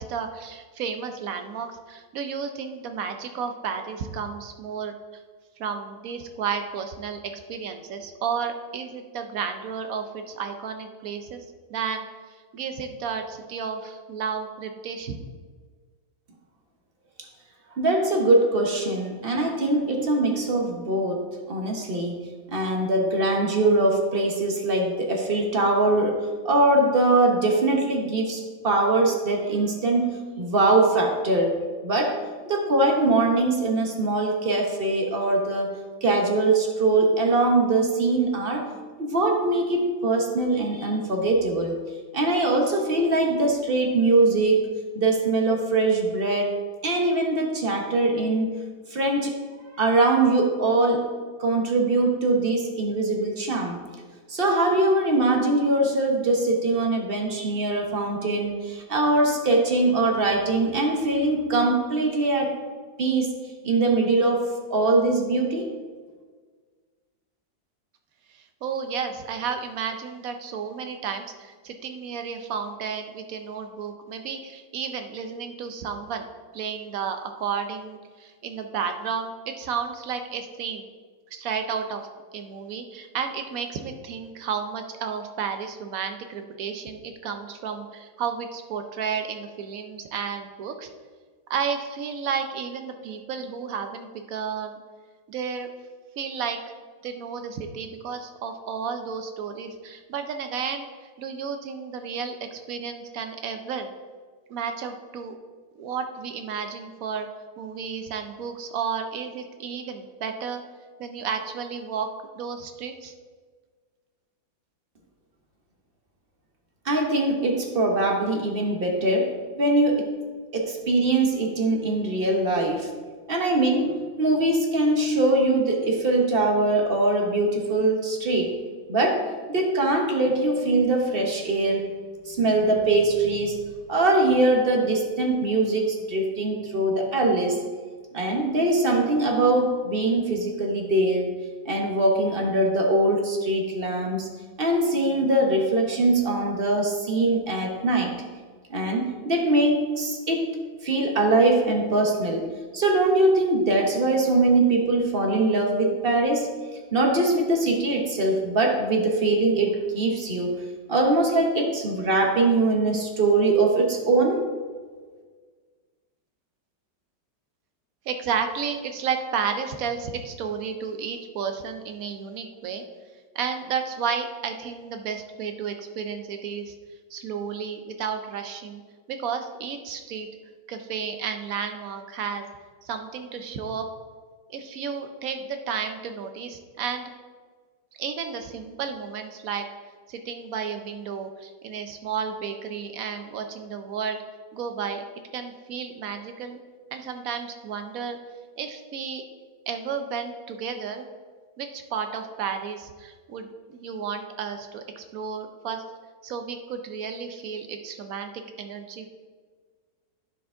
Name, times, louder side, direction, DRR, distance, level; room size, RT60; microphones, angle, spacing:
voice 1, 0.0-4.9 5.6-7.2 7.5-11.4 11.7-12.1 12.5-15.2 68.3-76.2 76.5-80.9 81.3-82.0 82.3-90.9 91.5-94.8 95.3-95.7 96.2-96.6 97.0-103.9 104.5-105.3 105.8-107.3 107.6-110.6 111.0-112.1 112.4-113.1 168.1-172.8 173.3-176.7 177.1-178.8 179.1-180.3 180.7-182.4 182.8-183.9 184.5-187.1 188.0-189.6 190.1-194.2 194.5-195.0 195.3-196.6 196.9-198.2 198.6-199.2 199.7-201.1 201.6-205.8 206.2-209.1, right 6 dB, 65° right, 7 dB, 0.9 m, -32 dB
voice 2, 17.7-22.2 22.5-31.5 31.8-32.2 32.5-35.7 36.0-38.7 39.0-41.8 42.1-44.7 44.9-48.5 48.9-49.3 49.8-51.1 51.4-53.8 54.3-62.5 63.0-63.3 63.6-65.7 116.8-120.1 120.5-122.9 123.3-123.9 124.2-128.6 128.9-129.2 129.5-131.8 132.3-133.6 133.9-137.6 138.1-141.3 141.7-144.3 144.6-148.1 148.7-150.4 150.8-152.5 152.7-156.5 156.9-160.5 160.9-164.4, right 2 dB, 40° right, 1 dB, 0.9 m, -22 dB
11.0 x 4.7 x 3.7 m, 1.5 s
omnidirectional pair, 2.0 m